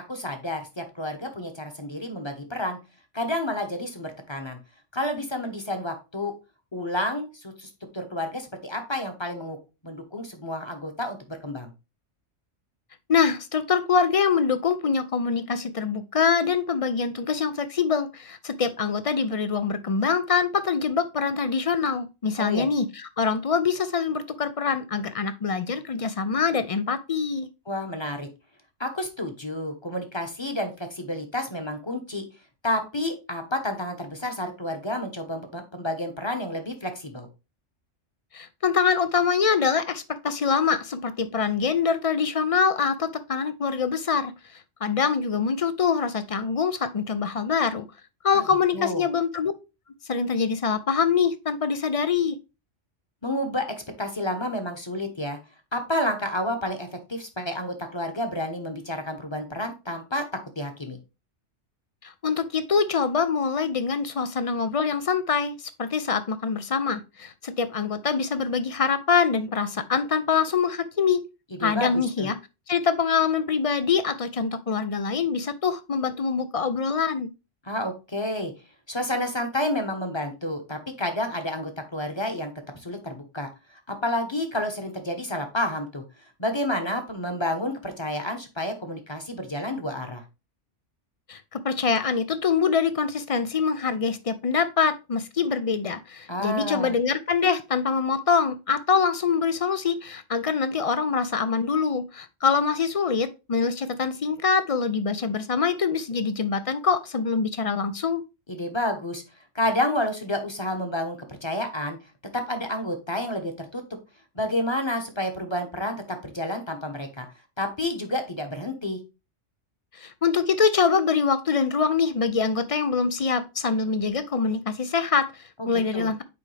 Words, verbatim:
Aku sadar setiap keluarga punya cara sendiri membagi peran, kadang malah jadi sumber tekanan. Kalau bisa mendesain waktu ulang, struktur keluarga seperti apa yang paling mengu- mendukung semua anggota untuk berkembang? Nah, struktur keluarga yang mendukung punya komunikasi terbuka dan pembagian tugas yang fleksibel. Setiap anggota diberi ruang berkembang tanpa terjebak peran tradisional. Oh Misalnya ya, nih, orang tua bisa saling bertukar peran agar anak belajar kerjasama dan empati. wah menarik. Aku setuju, komunikasi dan fleksibilitas memang kunci. Tapi apa tantangan terbesar saat keluarga mencoba pem- pembagian peran yang lebih fleksibel? Tantangan utamanya adalah ekspektasi lama seperti peran gender tradisional atau tekanan keluarga besar. Kadang juga muncul tuh rasa canggung saat mencoba hal baru. Kalau Ah gitu. komunikasinya belum terbuka, sering terjadi salah paham nih tanpa disadari. Mengubah ekspektasi lama memang sulit ya. Apa langkah awal paling efektif supaya anggota keluarga berani membicarakan perubahan peran tanpa takut dihakimi? Untuk itu, coba mulai dengan suasana ngobrol yang santai, seperti saat makan bersama. Setiap anggota bisa berbagi harapan dan perasaan tanpa langsung menghakimi. Ide Kadang bagus nih tuh. ya, cerita pengalaman pribadi atau contoh keluarga lain bisa tuh membantu membuka obrolan. Ah oke. Suasana santai memang membantu, tapi kadang ada anggota keluarga yang tetap sulit terbuka. Apalagi kalau sering terjadi salah paham tuh. Bagaimana pem- membangun kepercayaan supaya komunikasi berjalan dua arah? Kepercayaan itu tumbuh dari konsistensi menghargai setiap pendapat, meski berbeda. Jadi coba Ah, dengarkan deh tanpa memotong, atau langsung memberi solusi, agar nanti orang merasa aman dulu. Kalau masih sulit, menulis catatan singkat lalu dibaca bersama itu bisa jadi jembatan kok sebelum bicara langsung. ide bagus. Kadang walau sudah usaha membangun kepercayaan, tetap ada anggota yang lebih tertutup. Bagaimana supaya perubahan peran tetap berjalan tanpa mereka, tapi juga tidak berhenti? Untuk itu coba beri waktu dan ruang nih bagi anggota yang belum siap, sambil menjaga komunikasi sehat, Oh mulai dari gitu. langkah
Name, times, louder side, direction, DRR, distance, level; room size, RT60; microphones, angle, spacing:
voice 1, 0.1-2.8 3.1-4.6 4.9-6.3 6.7-9.6 9.8-11.7 22.4-22.7 27.7-28.3 28.8-32.2 32.6-37.3 48.3-48.4 48.7-49.0 53.2-53.7 54.0-55.4 55.7-60.2 60.5-61.0 71.6-72.3 77.7-78.5 78.9-83.5 83.9-86.0 86.4-90.2 96.3-97.0 108.5-109.2 109.5-112.0 112.3-113.8 114.3-117.2 117.6-119.0 125.6-126.1, left 1 dB, 25° left, 5 dB, 1.1 m, -30 dB
voice 2, 13.1-27.5 38.3-44.3 44.8-47.8 48.2-49.5 50.1-52.4 62.0-71.2 71.6-72.4 72.7-77.3 91.3-108.2 120.0-126.2, left 5 dB, 45° left, 12 dB, 0.4 m, -24 dB
6.9 x 4.9 x 3.3 m, 0.27 s
omnidirectional pair, 1.2 m